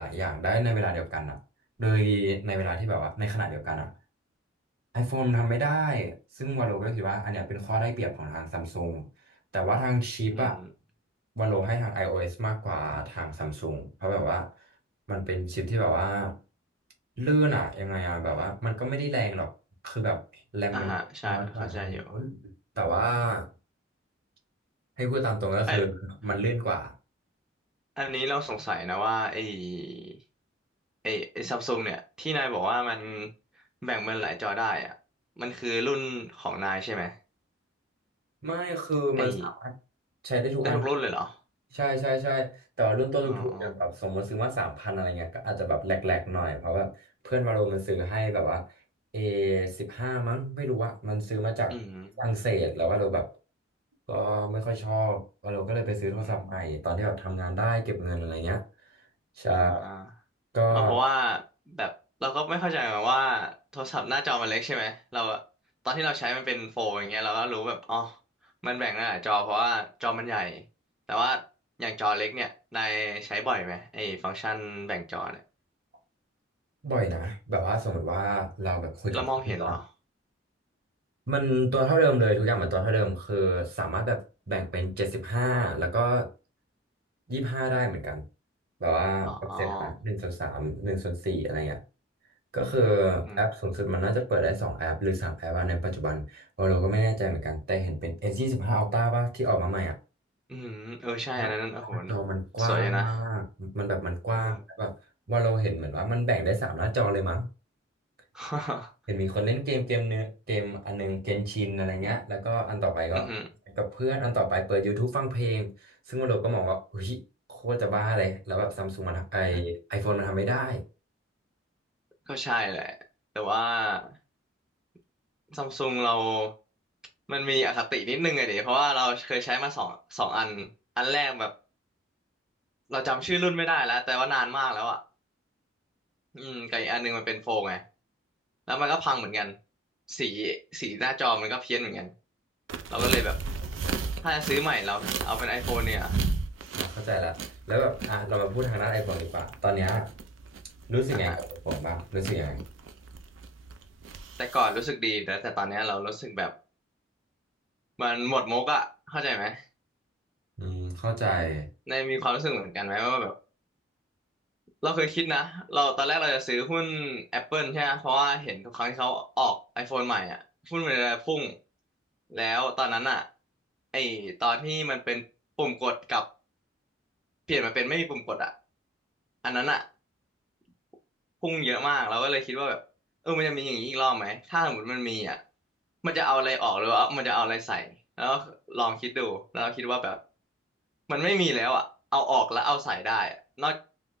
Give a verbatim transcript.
หลายอย่างได้ในเวลาเดียวกันอ่ะโดยในเวลาที่แบบว่าในขณะเดียวกันอ่ะ iPhone ทำไม่ได้ซึ่งวาโลก็คิดว่าอันเนี้ยเป็นข้อได้เปรียบของทางซัมซุงแต่ว่าทางชิปอือะมวาโลให้ทาง iOS มากกว่าทางซัมซุงเพราะแบบว่ามันเป็นชิปที่แบบว่าลื่นอะยังไงอะแบบว่ามันก็ไม่ได้แรงหรอกคือแบบแรมมันอ่าฮะใช่น้อยกว่าเข้าใจอยู่แต่ว่าให้พูดตามตรงก็คือไอมันลื่นกว่าอันนี้เราสงสัยนะว่าไอไอไอซัมซุงเนี่ยที่นายบอกว่ามันแบ่งเป็นหลายจอได้อ่ะมันคือรุ่นของนายใช่ไหมไม่คือไอมันสามารถใช้ได้ทุกได้ทุอัน กรุ่นเลยเหรอใช่ใช่ใช่แต่ว่ารุ่นต้นอ๋ทุกๆอย่างแบบอสมมติซื้อมาสามพันอะไรเงี้ยก็อาจจะแบบแหลกๆหน่อยเพราะว่าเพื่อนวาโลมันซื้อให้แบบว่าเอสิบห้ามั้งไม่รู้ว่ามันซื้อมาจากอืมฝรั่งเศสแล้วว่าเราแบบก็ไม่ค่อยชอบวาโลก็เลยไปซื้อโทรอืศัพท์ใหม่มตอนที่แบบทำงานได้เก็บเงินอะไรเงี้ยใช่อ่าก็เอาเพราะว่าแบบเราก็ไม่เข้าใจเหมือนกันว่าโทรศัพท์หน้าจอมันเล็กใช่ไหมเราอะตอนที่เราใช้มันเป็นโฟร์อย่างเงี้ยเราก็รู้แบบอ๋อมันแบ่งได้หลายจอเพราะว่าจอมันใหญ่แต่ว่าอย่างจอเล็กเนี่ยนายใช้บ่อยไหมไอ้ฟังก์ชันแบ่งจอเนี่ยบ่อยนะแบบว่าสมมติว่าเราแบบคุยกับเรามองเห็นเหรอ เพื่อน มันตัวเท่าเดิมเลยทุกอย่างมันตัวเท่าเดิมคือสามารถแบบแบ่งเป็นเจ็ดสิบห้าแล้วก็ยี่สิบห้าได้เหมือนกันแบบว่าอ๋เปอร์เซ็นต์นะอหนึ่งส่วนสามหนึ่งส่วนสี่อะไรเงี้ยก็คือแอปสูงสุดมันน่าจะเปิดได้สองแอปหรือสามแอปว่าในปัจจุบันเราเราก็ไม่แน่ใจเหมือนกันแต่เห็นเป็น เอส ยี่สิบห้า Ultra ป่ะที่ออกมาใหม่อ่ะอืมเออใช่อันนั้นโอ้โหหน้าจอมันกว้างสวยนะมากมันแบบมันกว้างแบบว่าเราเห็นเหมือนว่ามันแบ่งได้สามหน้าจอเลยมั้ง เห็นมีคนเล่นเกมเกมเนื้อเกมอันหนึงเกนชินอะไรเงี้ยแล้วก็อันต่อไปก็อือหือกับเพื่อนอันต่อไปเปิด YouTube ฟังเพลงซึ่งเราก็มองว่าเฮ้ยโคตรจะบ้าเลยแล้วแบบซัมซุงมันทำไอไอโฟนมันทำไม่ได้ก็ใช่แหละแต่ว่าซัมซุงเรามันมีอคตินิดนึงอะดิเพราะว่าเราเคยใช้มาสองสองอันอันแรกแบบเราจำชื่อรุ่นไม่ได้แล้วแต่ว่านานมากแล้วอะอืมกับอีกอันหนึงมันเป็นโฟร์ไงแล้วมันก็พังเหมือนกันสีสีหน้าจอมันก็เพี้ยนเหมือนกันเราก็เลยแบบถ้าจะซื้อใหม่เราเอาเป็น iPhone เนี่ยเข้าใจแล้วแล้วแบบอ่ะเรามาพูดทางด้านไอโฟนดีกว่าตอนเนี้ยรู้สึกไงกับไอโฟนบ้างรู้สึกยังไงแต่ก่อนรู้สึกดีแต่แต่ตอนเนี้ยเรารู้สึกแบบมันหมดมุกอะเข้าใจไหมอืมเข้าใจในมีความรู้สึกเหมือนกันไหมว่าแบบเราเคยคิดนะเราตอนแรกเราจะซื้อหุ้น Apple ใช่ไหมเพราะว่าเห็นทุกครั้งที่เขาออก iPhone ใหม่อ่ะหุ้นมันจะพุ่งแล้วตอนนั้นอ่ะไอตอนที่มันเป็นปุ่มกดกับเปลี่ยนมาเป็นไม่มีปุ่มกดอ่ะอันนั้นอ่ะพุ่งเยอะมากเราก็เลยคิดว่าแบบเออมันจะมีอย่างนี้อีกรอบไหมถ้าสมมติมันมีอ่ะมันจะเอาอะไรออกหรือว่ามันจะเอาอะไรใส่แล้วลองคิดดูแล้วเราคิดว่าแบบ มันไม่มีแล้วอ่ะเอาออกแล้วเอาใส่ได้อะนอก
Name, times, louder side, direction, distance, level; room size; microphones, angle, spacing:
voice 1, 0.0-1.4 1.8-3.9 4.9-9.1 9.5-10.6 11.4-14.5 15.1-16.4 17.2-19.5 19.8-20.2 20.5-20.9 21.2-23.5 25.0-26.9 38.4-39.8 40.2-40.8 41.7-46.9 47.2-48.7 49.1-51.8 52.2-53.3 54.1-58.6 59.4-59.8 60.5-61.0 76.8-79.8 81.3-86.3 87.3-88.2 88.8-91.8 92.5-100.0 101.4-101.5 101.8-104.9 105.3-107.5 109.1-113.3 113.7-115.7 116.1-117.2 117.5-120.8 143.0-143.2 146.7-147.4 147.7-150.1 150.9-151.3 151.7-152.6 160.6-161.7, right 1 dB, 55° right, 1.0 m, -28 dB
voice 2, 20.7-22.1 25.7-25.8 28.0-30.1 31.0-33.3 33.8-34.9 35.4-37.1 39.2-39.4 40.6-41.3 43.2-43.7 51.7-52.1 56.2-56.3 59.6-60.0 60.7-61.9 62.2-65.4 65.8-68.1 68.6-70.6 71.1-71.4 71.8-75.4 79.1-79.8 89.3-89.9 93.3-93.4 100.5-102.1 102.6-103.1 104.3-104.6 108.3-108.9 113.1-113.5 122.3-122.9 123.4-124.2 125.5-126.5 127.3-130.7 131.0-131.5 132.9-135.0 136.3-137.8 138.7-139.5 140.1-142.1 142.9-143.3 144.2-146.2 151.1-151.4 154.4-156.5 158.0-159.6 161.9-163.3 164.8-170.4 170.7-171.5 172.3-173.2 173.9-175.2 175.6-176.2 177.5-178.5 179.4-179.8 181.4-182.8 183.2-185.4 186.0-187.9 188.2-190.2 191.1-191.8 192.1-193.7, equal, 5° right, 0.5 m, -29 dB
sound 1, 142.7-154.9, right 4 dB, 85° right, 0.4 m, -34 dB
2.8 x 2.3 x 3.7 m
head